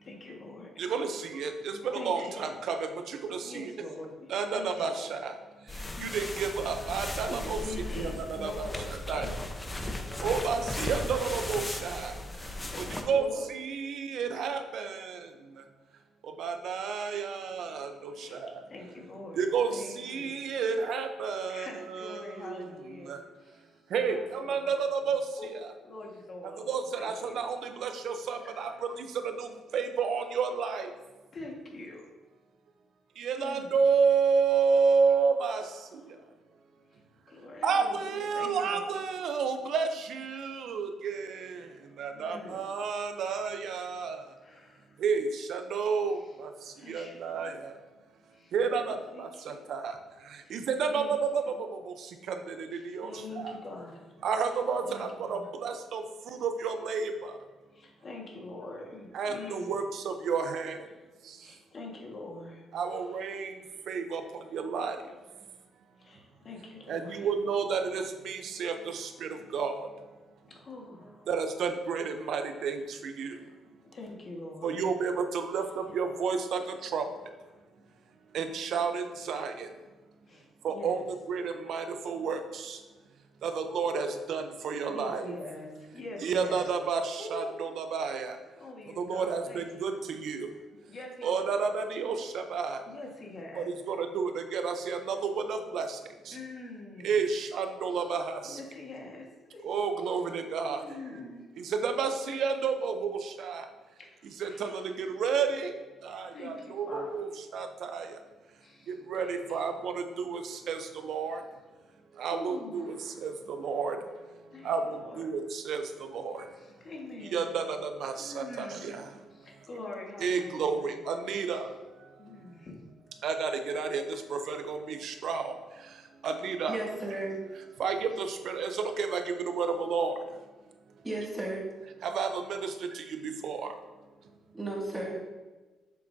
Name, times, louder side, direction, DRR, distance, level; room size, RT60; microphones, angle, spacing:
voice 1, 0.0-0.8 1.9-2.7 3.4-5.2 5.9-6.3 7.3-10.5 12.7-13.5 18.1-18.4 18.7-20.4 21.5-23.1 23.4-23.7 24.1-25.1 25.4-25.5 25.8-26.7 27.0-27.4 28.4-28.6 31.3-32.0 33.4-33.7 35.6-36.3 36.9-37.0 37.3-39.0 41.3-41.4 42.1-42.7 44.4-45.0 46.1-46.3 46.7-47.6 48.3-49.6 50.4-51.2 51.5-51.6 52.7-54.0 54.8-55.5 57.7-59.8 61.4-63.2 66.0-67.3 70.5-71.3 73.9-74.9 75.3-75.4 80.3-81.1 84.9-86.7 87.2-87.6 88.6-89.9 90.9-91.7 92.9-94.0 96.3-97.2 97.9-98.0 98.4-99.6 100.7-101.5 104.0-105.0 106.1-107.2 108.6-109.6 112.3-113.4 114.5-115.3 116.5-117.5 118.1-119.0 119.3-120.9 121.4-121.5 122.2-122.8, left 2 dB, 45° left, 0 dB, 1.7 m, -45 dB
voice 2, 0.8-3.7 4.3-5.3 6.0-7.6 7.9-9.3 10.2-12.1 12.9-15.2 16.4-18.5 19.4-22.6 23.1-23.2 23.9-25.2 25.5-25.6 26.7-28.9 29.2-29.5 29.7-30.9 33.2-35.6 37.6-41.6 42.0-44.2 45.0-46.5 46.9-47.5 48.5-49.9 50.5-51.4 52.3-52.7 52.9-53.1 53.4-53.6 54.2-56.0 56.4-57.1 59.1-60.8 62.7-63.5 63.9-64.2 64.5-65.0 66.9-69.8 71.3-73.3 74.6-77.0 78.3-79.7 80.6-81.0 81.3-82.8 83.4-85.3 86.2-88.3 89.0-89.9 90.2-90.5 91.2-92.8 93.6-95.9 97.0-98.4 99.6-100.8 101.7-103.0 103.4-103.6 104.4-105.7 106.0-107.3 107.5-108.1 109.1-110.8 111.1-111.4 112.2-112.9 113.2-114.0 114.6-115.8 116.1-116.3 117.3-119.0 120.2-121.7 123.2-124.0 124.3-125.5 126.2-126.8 127.8-130.1 132.0-133.0 133.4-133.7, right 5 dB, 70° right, 7 dB, 0.7 m, -31 dB
sound 1, 5.7-13.0, left 1 dB, 20° left, 0.9 m, -37 dB
voice 3, 126.7-127.4 131.0-131.7 134.5-135.2, right 2 dB, 15° right, -3 dB, 2.3 m, -34 dB
7.5 x 7.0 x 2.8 m, 1.2 s
cardioid pair, 90°, 0 cm